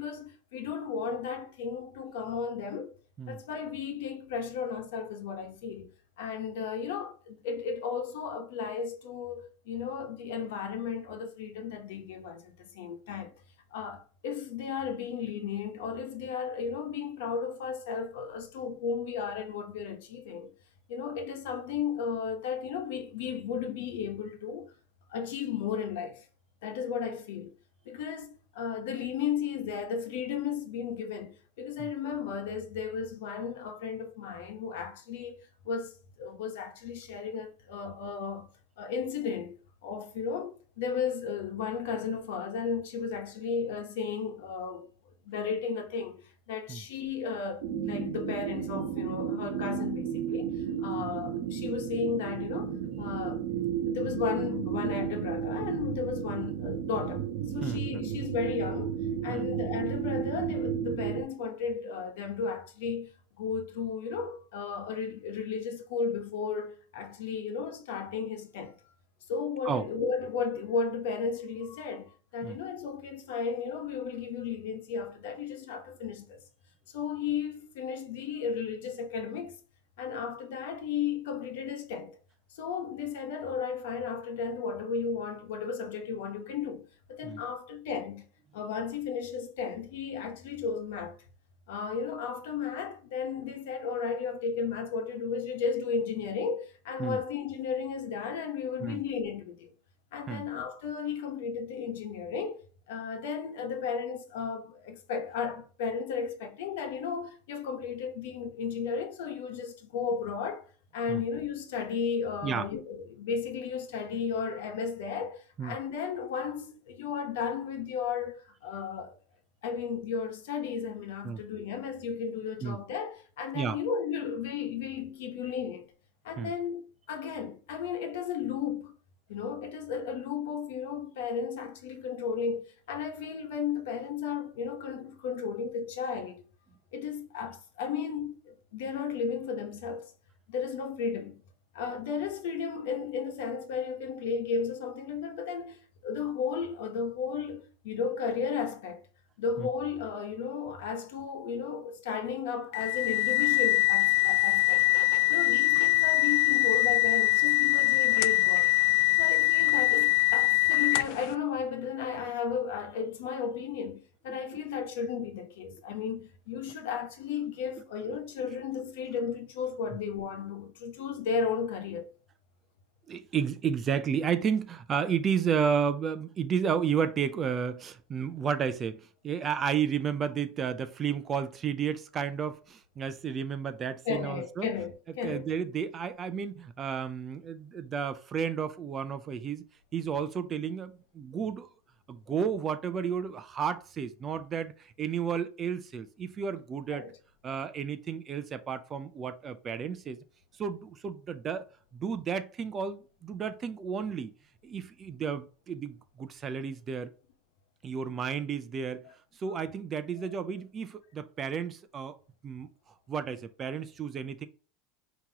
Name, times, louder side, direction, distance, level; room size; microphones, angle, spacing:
voice 1, 0.0-2.9 3.3-5.9 6.2-13.3 13.7-20.5 20.9-24.7 25.1-26.2 26.6-27.5 27.8-35.9 36.2-38.5 38.8-39.6 39.8-44.9 45.2-50.5 50.8-57.2 57.5-59.0 59.2-63.1 63.4-68.9 69.3-76.4 76.9-79.5 80.0-82.2 82.5-88.2 88.5-91.2 91.7-99.7 100.1-102.6 102.9-110.6 110.9-119.2 119.6-125.9 126.2-126.8 127.1-128.9 129.3-136.4 136.9-140.1 140.5-141.4 141.7-149.0 149.4-154.8 155.3-158.8 159.2-172.1 184.0-185.4 196.9-197.1 209.0-209.1 210.2-210.3, left 6 dB, 80° left, 1.1 m, -34 dB
sound 1, 47.6-61.2, right 9 dB, 65° right, 1.1 m, -33 dB
voice 2, 57.6-58.0 59.3-59.5 69.6-69.9 72.4-72.6 87.2-87.4 97.0-97.2 98.8-99.0 100.3-100.5 111.1-111.2 112.4-112.7 115.6-115.8 121.2-121.4 122.6-122.8 123.5-123.8 126.4-126.5 149.6-149.7 164.3-164.4 173.1-184.7 185.2-189.6 189.9-191.7 192.1-197.0 197.4-200.2 200.6-201.6 201.9-204.3 204.6-207.1 207.8-209.0 209.4-212.2 212.4-212.7 213.1-214.5, right 7 dB, 25° right, 0.5 m, -32 dB
sound 2, 152.7-161.3, left 21 dB, 55° left, 0.3 m, -23 dB
5.7 x 3.0 x 2.8 m
supercardioid pair, 140°, 0 cm